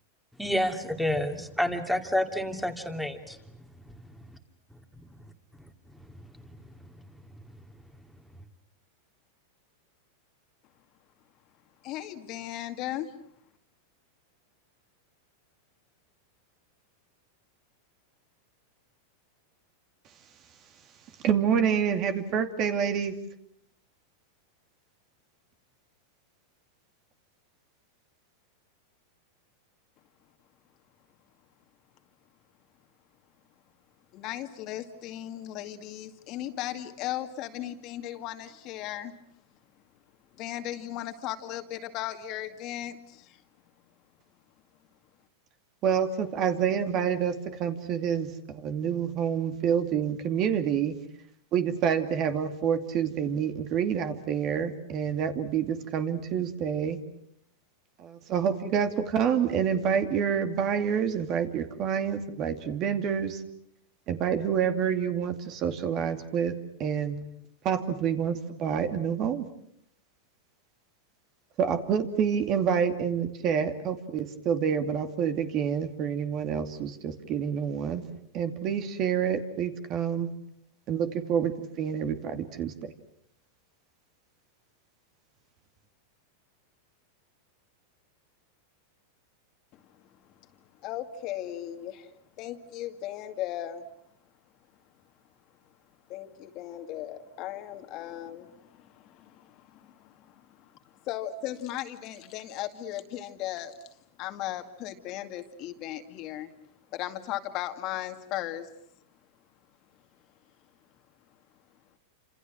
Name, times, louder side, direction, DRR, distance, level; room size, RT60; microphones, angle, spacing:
voice 1, 0.4-4.2 5.9-6.1 6.3-6.7, left 1 dB, ahead, 7 dB, 2.6 m, -30 dB
voice 2, 11.8-13.1 34.1-39.1 40.4-43.4 90.8-92.1 92.4-93.8 96.1-100.7 101.1-103.7 104.2-106.5 106.9-108.7, left 13 dB, 45° left, 7 dB, 2.2 m, -37 dB
voice 3, 21.2-23.1 45.8-50.9 51.5-57.0 58.0-63.4 64.1-67.2 67.6-69.4 71.6-78.0 78.3-80.3 80.9-81.5 81.8-82.9, right 7 dB, 40° right, 8 dB, 2.5 m, -28 dB
29.5 x 27.0 x 6.3 m, 0.70 s
supercardioid pair, 135°, 0 cm